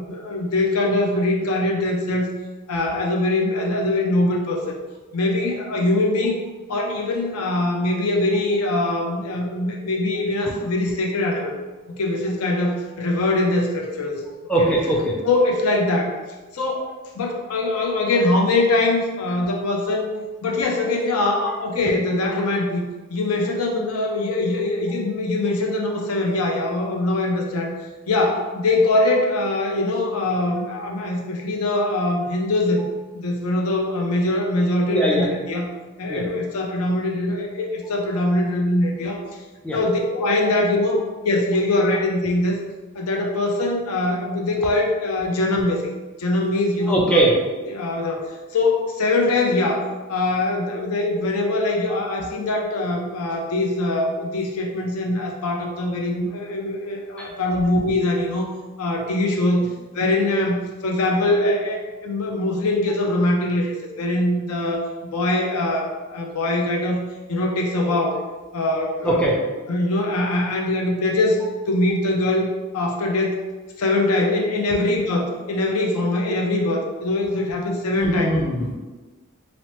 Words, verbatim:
They kind of reincarnate themselves uh, as a very as, as a very noble person, maybe a human being, or even uh, maybe a very um, uh, maybe even a very sacred animal. Okay, which is kind of revered in the scriptures. Okay, Okay, okay. so it's like that. So, but uh, uh, again, how many times uh, the person? But yes, again, uh, uh, okay, that, that reminds me. You mentioned the uh, you, you, you you mentioned the number seven. Yeah, yeah. uh, Now I understand. Yeah, they call it, uh, you know, uh, um, especially the uh, Hinduism. This is one of the uh, major majority Yeah, religions yeah, in India. Uh, yeah, it- It's a predominant. It's a predominant religion in India. yeah. Now they find that, you know, yes, you you are right in saying this. uh, That a person, uh, they call it uh, Janam basically. Janam means, you know, uh, Okay. uh, the, so seven times, yeah. Uh, the, the, whenever like uh, I've seen that uh, uh, these uh, these statements in as part of the very uh, uh, part of movies and, you know, uh, T V shows, wherein um, for example, uh, uh, m- mostly in case of romantic relationships, wherein the boy uh, uh, boy kind of, you know, takes a vow, uh, uh, Okay. uh, you know, a- a- and kind of pledges to meet the girl after death seven times in, in every birth, in every form, in every birth. You know, it happens seven times. Mm-hmm.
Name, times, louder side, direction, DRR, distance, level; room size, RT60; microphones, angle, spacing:
voice 1, 0.0-2.3 2.7-4.8 5.1-6.4 6.7-11.6 11.9-14.2 14.6-14.7 15.3-16.1 16.5-20.1 20.4-22.8 23.1-27.7 28.1-32.8 33.1-35.7 36.0-39.2 39.7-42.6 42.9-45.8 46.2-47.2 47.6-48.2 48.5-58.5 58.8-59.7 59.9-68.2 68.5-69.2 69.7-71.4 71.7-73.4 73.8-78.3, left 2 dB, 85° left, 1 dB, 0.5 m, -22 dB
voice 2, 14.5-15.2 22.3-22.4 34.9-35.3 36.1-36.2 39.6-39.8 46.9-47.3 57.2-57.3 69.0-69.3 78.0-78.8, right 1 dB, 5° left, -3 dB, 0.3 m, -20 dB
2.8 x 2.0 x 2.9 m, 1.2 s
head